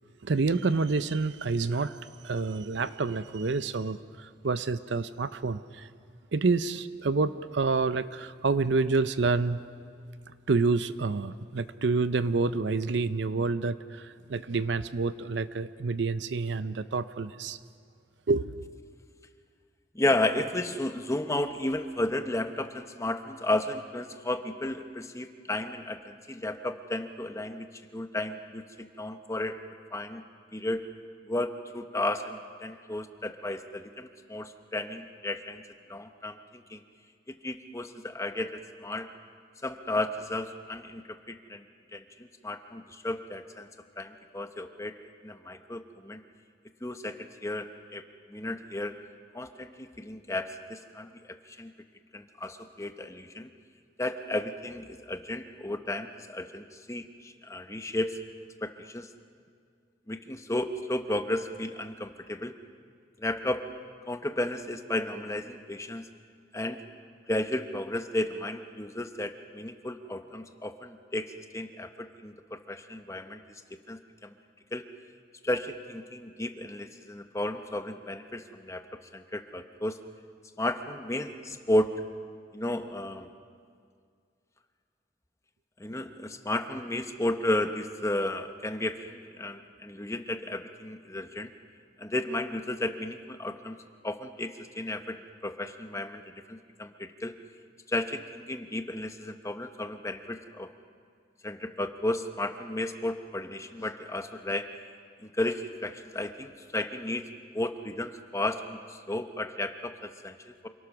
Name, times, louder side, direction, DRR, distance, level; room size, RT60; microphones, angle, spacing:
voice 1, 0.2-2.0 2.2-5.9 6.3-9.6 10.5-17.6 18.3-18.6, right 3 dB, 65° right, 14 dB, 0.6 m, -28 dB
voice 2, 19.9-29.6 29.9-30.2 30.5-30.8 31.3-35.6 35.9-36.8 37.3-39.1 39.6-41.6 41.9-43.7 44.0-44.9 45.2-46.2 46.8-48.0 48.3-49.0 49.3-51.1 51.5-51.7 52.1-53.5 54.0-58.2 58.6-59.1 60.1-62.5 63.2-63.7 64.1-66.1 66.5-66.8 67.3-73.6 73.9-74.3 74.7-74.8 75.4-78.9 79.1-80.0 80.6-82.0 82.5-83.3 85.8-91.5 92.0-93.8 94.0-96.2 96.5-97.3 97.9-100.7 101.4-104.8 105.2-107.3 107.5-110.7, left 1 dB, 15° left, 7 dB, 0.9 m, -33 dB
27.5 x 18.5 x 6.1 m, 2.1 s
head